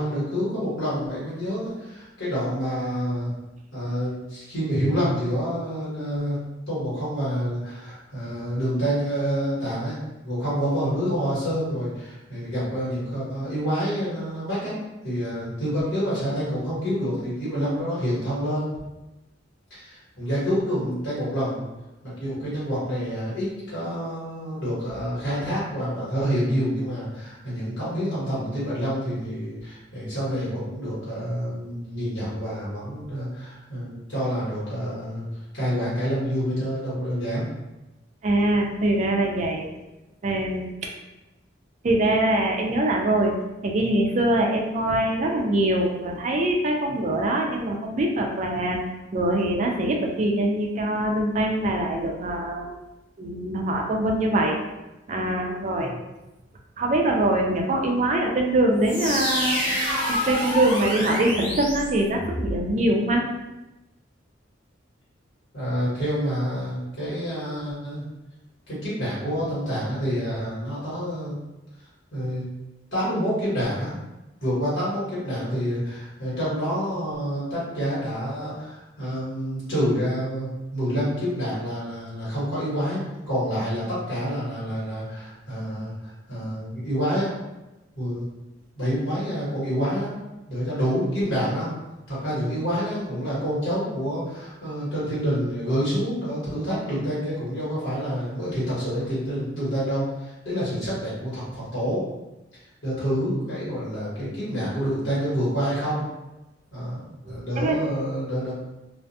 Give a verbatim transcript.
được cứu có một lần vậy, có nhớ cái đoạn mà uh, khi mà hiểu lầm giữa uh, Tôn Ngộ Không và uh, Đường Tăng uh, Tạng ấy, Ngộ Không ở vào núi Hoa Sơn rồi gặp uh, những uh, yêu quái uh, bắt ấy, thì uh, Tư Vân nhớ là Sa Tăng cũng không cứu được, thì Kim Mười Lăm đó hiện thân lên giải cứu Đường Tăng một lần. Mặc dù cái nhân vật này uh, ít có được uh, khai thác và, và thể hiện nhiều, nhưng mà những cống hiến âm thầm của Kim Mười Lăm thì, thì, thì sau này cũng được uh, nhìn nhận và vẫn uh, cho là được uh, cai quản cái Lâm Dương cho không đơn giản. À, thì ra là vậy. À, thì ra là em nhớ lại rồi. Thì khi ngày xưa là em coi rất là nhiều và thấy cái con ngựa đó, nhưng mà không biết được là ngựa thì nó sẽ giúp được gì nên như cho Đường Tăng là lại được uh, họ tôn vinh như vậy. À, rồi không biết là rồi những con yêu quái ở trên đường đến uh, trên đường mà đi họ đi thỉnh sinh đó thì nó xuất hiện nhiều không anh? À, theo mà cái cái kiếp nạn của Tâm Tạng thì nó có tám mươi mốt kiếp nạn, vượt qua tám mươi mốt kiếp nạn thì trong đó tác giả đã uh, trừ ra mười lăm kiếp nạn là, là không có yêu quái, còn lại là tất cả là, là, là, là uh, uh, yêu quái, bảy mấy con yêu quái để cho đủ kiếp nạn đó. Thật ra những yêu quái đó cũng là con cháu của uh, trên thiên đình gửi xuống đó, thử thách Đường Tăng, chứ cũng không phải là bởi thì thật sự thì Đường Tăng đâu. Đấy là sự xác định của Thập Phật Tổ để thử cái gọi là cái kiếp nạn của Đường Tăng có vượt qua hay không. À, để, để, để, để,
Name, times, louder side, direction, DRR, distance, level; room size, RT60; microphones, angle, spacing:
voice 1, 0.0-3.3 3.7-6.4 6.7-10.0 10.2-14.8 15.0-18.7 19.7-21.6 22.0-35.3 35.5-37.5 55.8-55.9 65.5-68.1 68.7-71.3 72.1-72.5 72.9-74.0 74.4-83.0 83.3-87.3 87.9-88.2 88.7-90.1 90.5-91.7 92.1-102.0 102.8-106.1 106.7-108.5, equal, 80° left, -10 dB, 1.3 m, -27 dB
voice 2, 38.2-39.7 40.2-40.9 41.8-43.3 43.6-48.8 49.1-52.7 53.2-54.6 55.1-55.9 56.8-59.6 60.1-63.2 107.3-107.8, right 1 dB, 40° right, 1 dB, 0.3 m, -23 dB
sound 1, 58.8-62.6, equal, 30° left, 0.9 m, -27 dB
2.5 x 2.2 x 2.6 m, 1.0 s
head